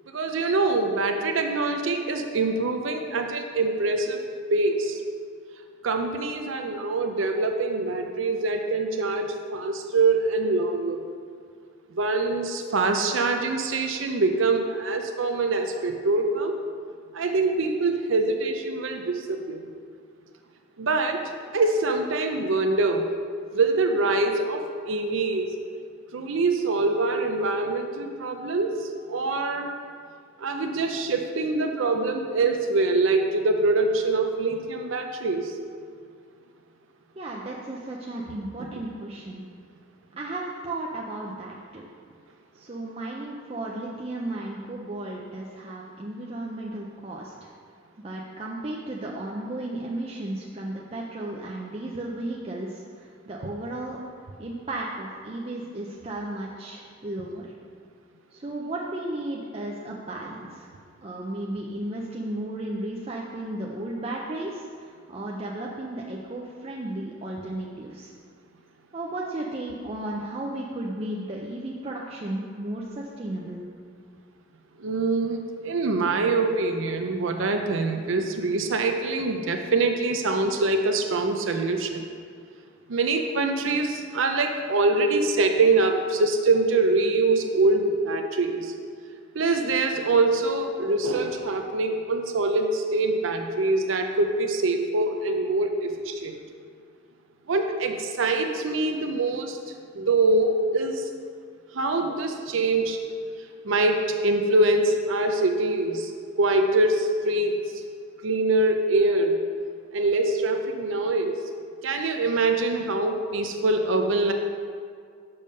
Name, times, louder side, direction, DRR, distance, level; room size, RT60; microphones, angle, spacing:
voice 1, 0.1-4.2 4.5-5.0 5.8-11.0 11.9-16.6 17.1-19.6 20.8-21.2 21.5-23.1 23.5-25.5 26.1-29.7 30.4-35.5 74.8-82.0 82.9-88.7 89.3-96.4 97.5-99.6 99.9-101.0 101.7-103.0 103.6-106.1 106.4-107.6 108.2-109.4 109.9-111.4 111.8-114.3, right 3 dB, 75° right, 4 dB, 0.6 m, -24 dB
voice 2, 37.2-39.4 40.2-41.8 42.5-47.5 48.0-54.0 54.4-57.5 58.3-60.7 61.0-68.1 68.9-73.7, right 1 dB, 30° right, -3 dB, 0.5 m, -34 dB
6.9 x 5.5 x 5.3 m, 2.2 s
head